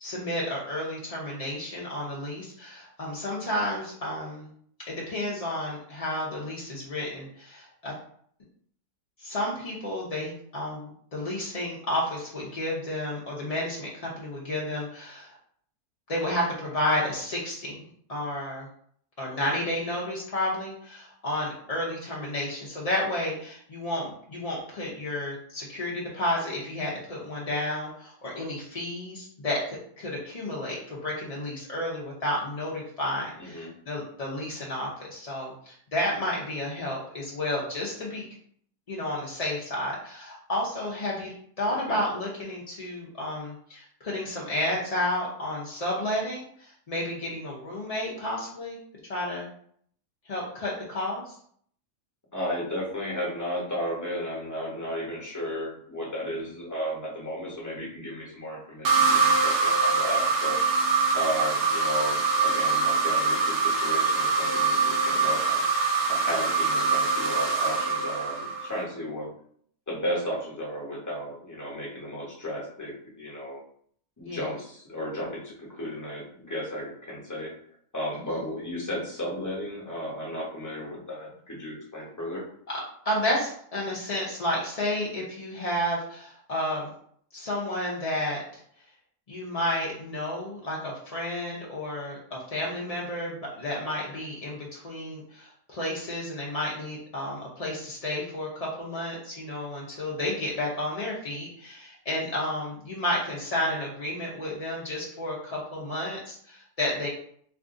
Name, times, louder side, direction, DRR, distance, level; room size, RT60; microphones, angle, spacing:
voice 1, 0.0-4.5 4.9-7.9 9.2-15.4 16.1-17.8 18.1-18.7 19.2-38.3 38.9-41.3 41.6-48.8 49.1-49.5 50.2-51.4 65.1-65.3 74.2-74.4 78.3-78.4 82.7-82.8 83.0-86.9 87.3-88.6 89.3-107.1, left 1 dB, 60° left, -5 dB, 0.4 m, -31 dB
voice 2, 33.4-33.7 41.7-42.0 52.3-60.6 61.1-65.6 66.1-69.3 69.9-73.6 74.2-77.5 77.9-82.4, equal, 15° left, -5 dB, 0.8 m, -34 dB
sound 1, 58.8-68.8, right 4 dB, 65° right, 0.9 m, -24 dB
2.5 x 2.5 x 3.6 m, 0.62 s
omnidirectional pair, 1.5 m